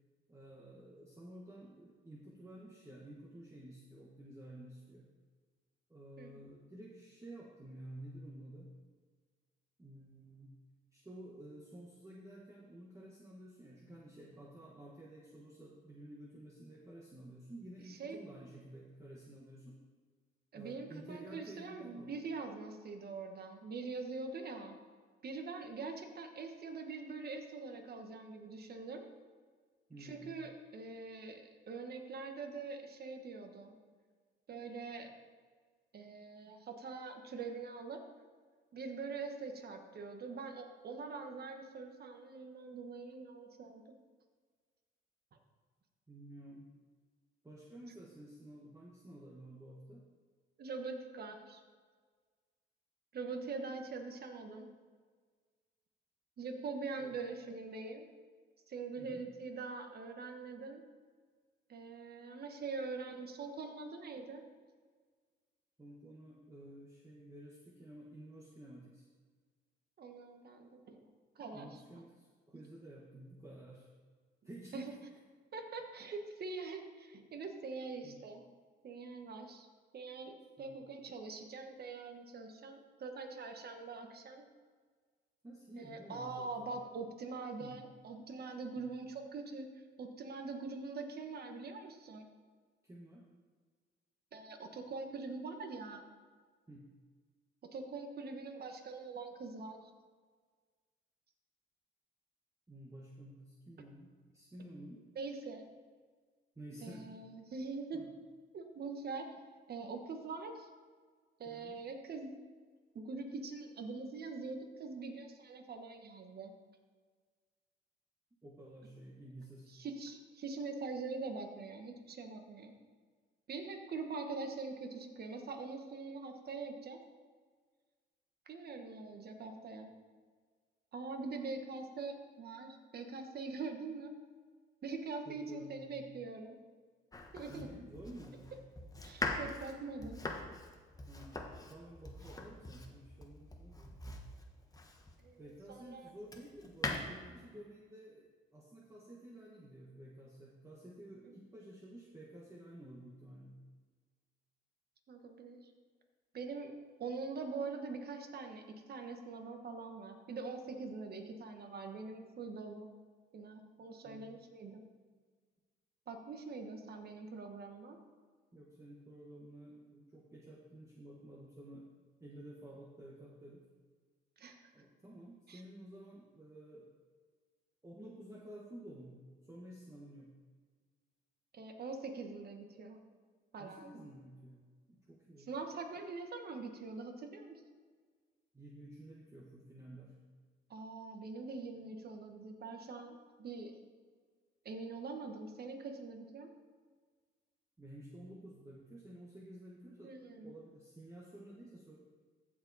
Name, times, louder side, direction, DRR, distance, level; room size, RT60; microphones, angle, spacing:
voice 1, 0.3-5.1 5.9-8.7 9.8-10.5 10.9-19.8 20.5-22.1 29.9-30.3 46.1-46.7 47.4-50.1 57.0-57.2 59.0-59.3 65.8-69.1 71.5-73.9 74.4-75.0 78.0-78.2 80.6-80.9 85.4-86.7 87.6-87.8 88.7-88.9 92.8-93.2 96.7-96.9 102.7-105.0 106.6-107.1 107.9-108.1 111.4-111.8 118.4-119.7 135.3-136.0 137.5-138.4 141.1-143.9 145.4-153.5 164.0-164.4 168.5-171.9 172.2-173.6 174.7-176.9 177.8-179.2 179.5-180.3 183.6-184.6 184.9-185.5 188.5-190.1 197.8-202.0, right 1 dB, 15° right, -3 dB, 1.2 m, -52 dB
voice 2, 6.2-6.5 17.9-18.2 20.5-24.8 25.2-29.0 30.0-33.7 34.5-35.1 35.9-38.0 38.7-43.8 50.6-51.6 53.1-54.7 56.4-58.1 58.7-60.8 61.7-64.4 70.0-71.0 71.4-71.7 74.7-74.9 75.5-78.4 78.8-79.7 79.9-84.4 85.8-89.7 90.0-92.3 94.3-96.0 97.7-99.8 105.1-105.7 106.8-108.0 108.5-109.4 109.7-110.7 111.4-112.3 112.9-116.5 119.7-122.7 123.5-127.0 128.5-129.9 130.9-134.2 134.8-136.6 137.3-137.7 139.0-140.2 145.2-145.4 145.7-146.1 155.1-155.7 156.3-162.9 163.3-164.9 166.1-168.0 174.4-174.7 175.5-175.6 181.5-183.0 183.5-184.0 185.4-187.6 190.7-193.8 194.6-196.5 200.0-200.5, right 4 dB, 50° right, 5 dB, 1.3 m, -44 dB
Domestic sounds home sounds, 137.1-145.3 145.8-147.0, left 2 dB, 20° left, 1.2 m, -43 dB
14.5 x 5.0 x 4.1 m, 1.5 s
cardioid pair, 90°, 20 cm